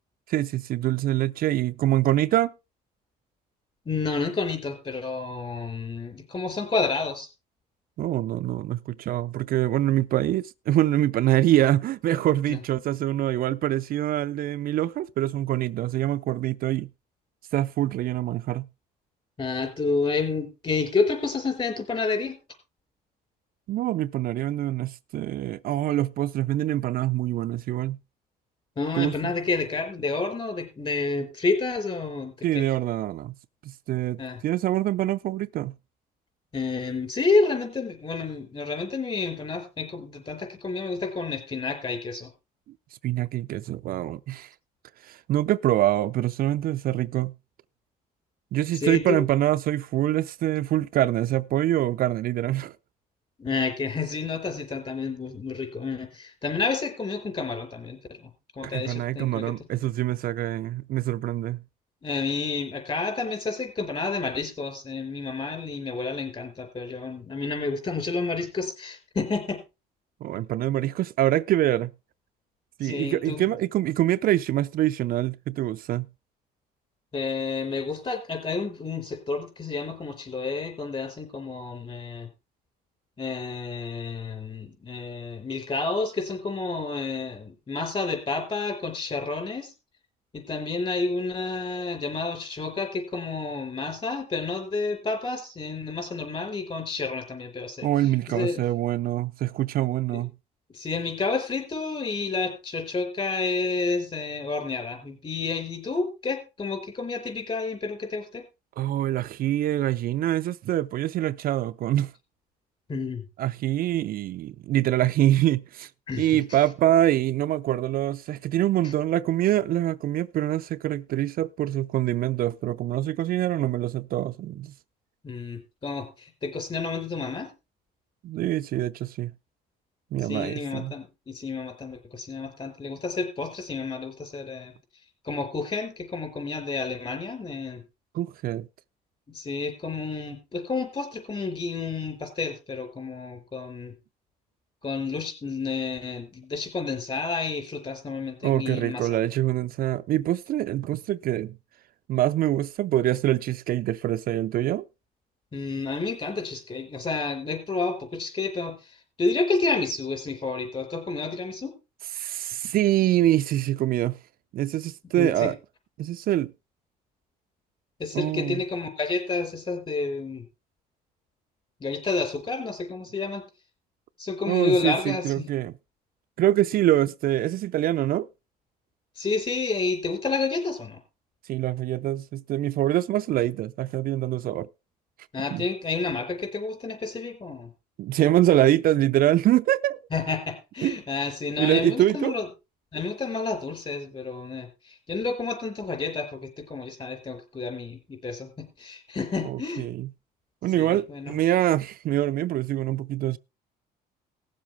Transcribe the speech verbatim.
Sí, sí, sí, dulce de leche y como en conita. No, no en conitos, pero mm, como son cuadrados. No, no, no, no he escuchado. Porque, bueno, en mi país, bueno, en mi panadería, mejor Sí. dicho, se hace uno igual parecido al de mil hojas, pero es un conito, se llama cuerdito y está full relleno de manjar. Ah, tú, hay- ¿qué, qué otras cosas hacen en tu panadería? No, mi panadería venden este. Oh, los postres, venden empanadas muy buenas igual. No, ¿Cómo se? ¿empanadas de qué? ¿De carne? ¿De horno? ¿De, de fritas o de Sí, de qué? verdad, no. No. Este, Ah, ¿tienes sabor de empanada favorito? em, sí, realmente, bueno, realmente mi empanada, me co- de tantas que he comido, me gusta con espinaca y queso. Espinaca y queso, wow. Nunca he probado, pero solamente está rico. Yo sí estoy Sí, para tú, empanadas, soy full, este, full carne, sea pollo o carne, literal. ah, que sí, notas y está también muy, muy rico. Eh, también a veces he comido con camarón también, pero como te he dicho, Empanada de ten- creo que camarón, te- eso sí me saca, de- me sorprende. a mí, acá también se hace empanadas de mariscos. Eh, mi mamá y mi abuela le encanta, pero yo, a mí no me gustan mucho los mariscos. O empanada de mariscos, habrá que ver. Sí, ¿y, qué, Sí, y, qué ma- tú, y com- y comida tradici- más tradicional? ¿Qué te gusta? eh, me gusta, acá hay un, un sector que se llama como Chiloé, donde hacen como eh, eh, eh, milcaos, que son como eh, masa de papa con chicharrones. Y también hay una llamada chochoca, que es como masa, pero no de papas, en de masa normal y con chicharrones también, pero sé. Oh, el milcao se ve Entonces, bueno, se escucha bueno. si el milcao es frito y la chochoca es eh, horneada. ¿Y, y tú? ¿Qué? ¿Cómo qué comida típica hay en Perú que te guste? Oh, el ají de gallina, es este de pollo silachado con Mm. ají y literal ají y papa y no me acuerdo los, es que tiene un montón. La comida, la comida peruana se caracteriza por sus condimentos, pero como no soy cocinero no me los sé todos. Entonces, Mm, ¿cómo? ¿Te cocina normalmente tu mamá? sí, sí, de hecho sí. Mi mamá Sí, mi mamá está. también, y sí, mi mamá también cocina bastante. Le gusta hacer postres y mi mamá le gusta hacer eh, como Kuchen, que es como comida de Alemania. eh, Kujet. sí, es como un, es como un postre, es como un, gui- un pastel, pero como con, con luz- eh, leche condensada y frutas normalmente Oh, qué y rico, la masa. leche condensada. Mi postre, el postre que más me gusta podría ser el cheesecake de fresa y el tuyo. Mm, a mí me encanta cheesecake. O sea, he probado poco cheesecake, pero yo diría que el tiramisú es mi favorito. ¿Tú has comido tiramisú? Sí, sí, sí, comida. Ese es este, Mm, ah, sí. ese es el, Es el que oh, tiene como galletas esas de galletas de azúcar, no sé cómo se llaman. Son como oh, medio sí, sí, largas. creo que, creo que sí, lo, este, ese es italiano, ¿no? Sí, sí, ¿y te gustan las galletas o no? Sí, las galletas, este, mis favoritas son más saladitas, las que no tienen tanto sabor. Ah, ¿tiene- ¿hay una marca que te guste en específico? Se llaman saladitas, literal. Ah, sí, no, ¿Y, a la- mí y me tú y gustan más tú? los, a mí me gustan más las dulces, pero eh, yo no como tantas galletas porque estoy como, ya sabes, tengo que cuidar mi, mi peso. Ok. Bueno, Sí, igual bueno. me voy a, me voy a dormir porque estoy con un poquito de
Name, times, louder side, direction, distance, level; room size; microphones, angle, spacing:
voice 1, 0.3-2.5 8.0-16.9 17.5-18.7 23.7-28.0 29.0-29.1 32.4-33.3 33.6-34.2 34.4-35.7 43.0-44.5 45.0-47.3 48.5-52.7 58.6-61.6 70.2-71.9 72.8-76.1 97.8-100.3 108.8-112.1 113.4-115.9 116.2-124.7 128.2-129.3 130.1-130.9 138.1-138.7 148.4-151.6 152.1-154.8 162.2-164.2 164.5-165.5 166.0-166.5 168.1-168.6 174.5-175.7 176.4-178.3 181.5-184.7 185.5-185.6 188.0-190.0 190.8-191.0 191.6-192.3 199.4-200.1 200.6-203.4, right 13 dB, 60° right, 0.5 m, -25 dB
voice 2, 3.9-7.3 12.5-12.6 19.4-22.4 28.8-32.7 34.2-34.4 36.5-42.3 48.8-49.2 53.4-59.5 62.0-69.6 72.8-73.5 77.1-82.3 83.2-89.7 90.3-97.9 98.3-98.6 100.1-100.2 100.7-108.4 112.9-113.2 116.1-116.3 125.2-126.1 126.4-127.5 130.3-134.7 135.2-137.8 139.3-143.9 144.8-149.1 155.5-158.8 159.2-161.7 165.2-165.5 168.0-170.4 171.8-173.4 174.2-175.5 179.2-181.0 185.3-187.7 190.1-192.5 192.9-194.7 195.1-199.9 200.8-201.4, left 4 dB, 35° left, 4.6 m, -30 dB
18.5 x 7.4 x 3.3 m
cardioid pair, 110°, 17 cm